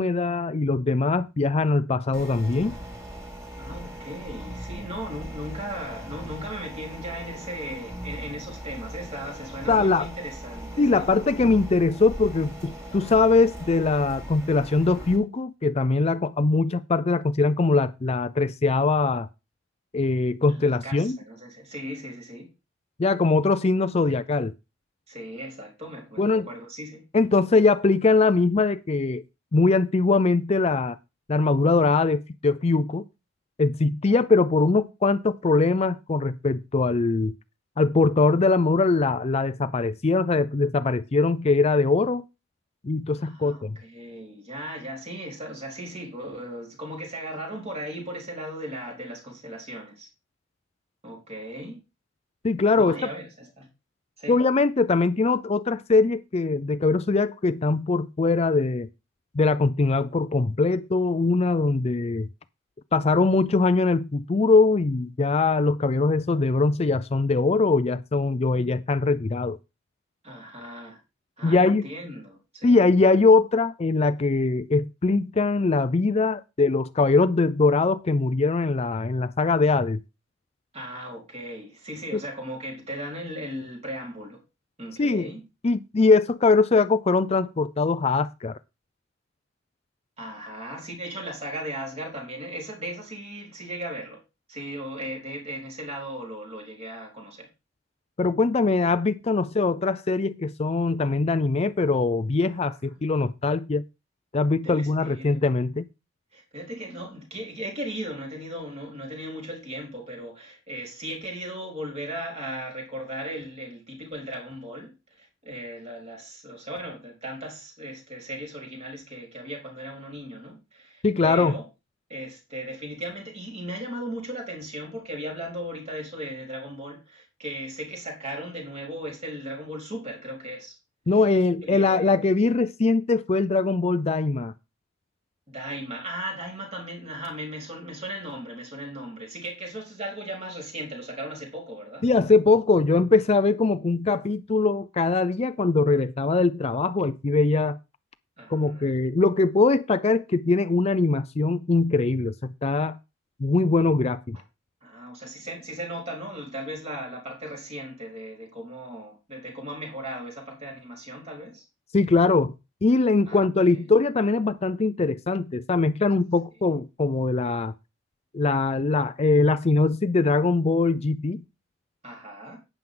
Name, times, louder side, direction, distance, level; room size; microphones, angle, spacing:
voice 1, 0.0-2.8 9.7-10.1 10.8-19.3 19.9-21.2 23.0-24.5 26.2-26.5 27.1-29.2 29.5-31.0 31.3-33.0 33.6-37.3 37.8-42.2 42.8-43.8 52.4-53.0 54.3-58.9 59.3-62.3 62.9-69.6 71.4-71.8 72.6-80.0 85.0-85.3 85.6-88.6 98.2-103.8 104.3-105.9 121.0-121.5 131.1-134.5 142.0-147.8 148.5-153.0 153.4-154.4 161.9-162.5 162.8-167.7 168.3-171.4, left 3 dB, 30° left, 0.4 m, -22 dB
sound 1, 2.1-15.2, equal, 15° right, 5.2 m, -39 dB
voice 2, 3.6-11.1 20.5-22.5 24.3-24.4 25.1-27.0 43.2-50.1 51.0-51.8 52.8-53.7 54.2-54.4 70.2-71.0 71.4-72.8 80.7-84.4 84.8-85.4 90.2-94.2 94.5-97.5 102.9-103.0 104.6-105.4 106.3-121.7 122.1-130.8 131.6-132.1 135.5-142.1 148.4-148.9 154.8-161.6 163.2-163.4 163.7-163.8 172.0-172.6, equal, 35° right, 4.1 m, -37 dB
11.5 x 9.1 x 3.8 m
head